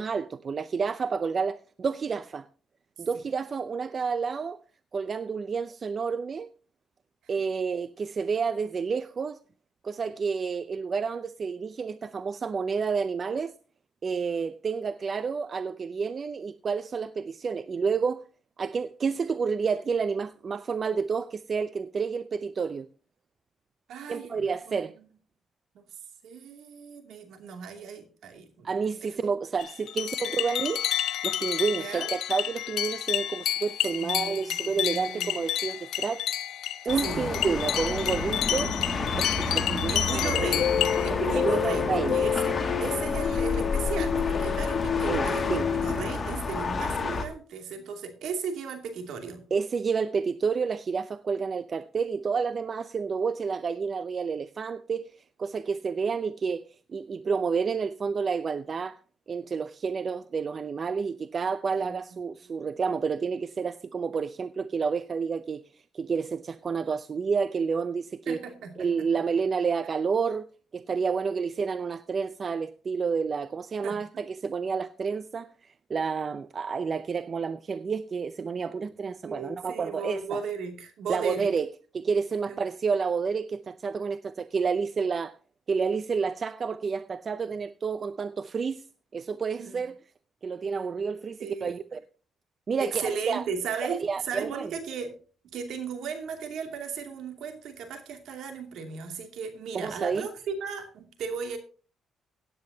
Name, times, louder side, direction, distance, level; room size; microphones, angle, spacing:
voice 1, 0.0-2.5 3.0-4.6 4.9-6.5 7.3-9.4 9.8-13.5 14.0-18.2 18.6-22.9 24.1-24.9 28.6-30.8 31.2-36.2 36.9-38.7 39.1-40.3 41.1-42.2 45.1-45.7 49.5-55.1 55.4-59.0 59.3-65.6 65.9-68.4 68.8-70.5 70.7-75.5 75.9-80.4 81.1-85.3 85.7-88.8 89.1-90.0 90.4-92.0 92.7-93.4 93.8-94.7 99.7-100.3, right 5 dB, 45° right, 0.6 m, -30 dB
voice 2, 23.9-24.8 25.7-25.8 26.2-29.3 30.4-30.5 31.7-32.1 34.0-35.4 36.9-37.7 38.2-38.6 39.7-49.4 61.7-61.9 68.3-69.1 73.8-74.2 78.8-78.9 79.3-81.5 82.5-82.6 89.6-89.8 91.4-91.8 92.8-95.1 95.5-101.6, right 5 dB, 75° right, 2.6 m, -36 dB
sound 1, 29.6-41.1, left 11 dB, 75° left, 1.0 m, -30 dB
sound 2, 36.9-47.2, left 4 dB, 40° left, 2.3 m, -30 dB
sound 3, 40.3-46.2, left 8 dB, 60° left, 1.6 m, -29 dB
17.0 x 9.6 x 2.8 m
cardioid pair, 90°, 0 cm